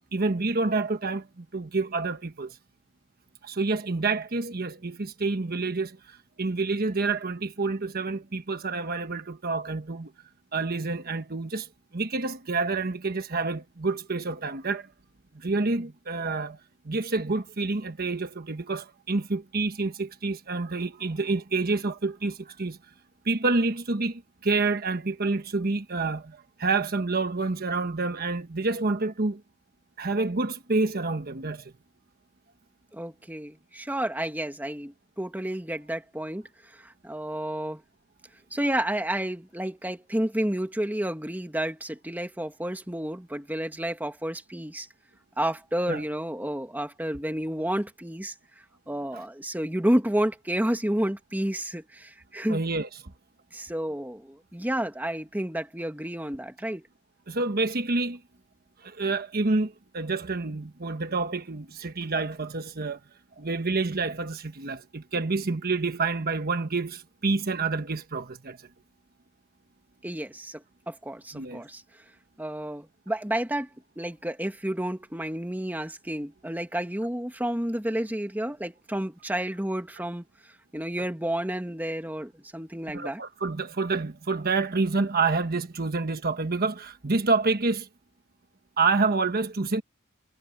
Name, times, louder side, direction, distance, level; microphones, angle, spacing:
voice 1, 0.0-2.6 3.4-10.1 10.5-14.9 15.3-16.6 16.8-22.8 23.2-29.4 30.0-31.7 45.9-46.0 49.1-49.2 52.5-52.9 57.3-58.2 58.8-63.0 63.4-68.7 71.3-71.6 82.9-87.9 88.8-89.8, right 3 dB, 50° right, 1.2 m, -28 dB
voice 2, 32.9-37.8 38.5-44.9 45.4-48.3 48.9-52.6 53.5-56.8 70.0-71.8 72.4-73.7 74.0-80.3 80.7-83.2, right 1 dB, 10° right, 1.9 m, -30 dB
head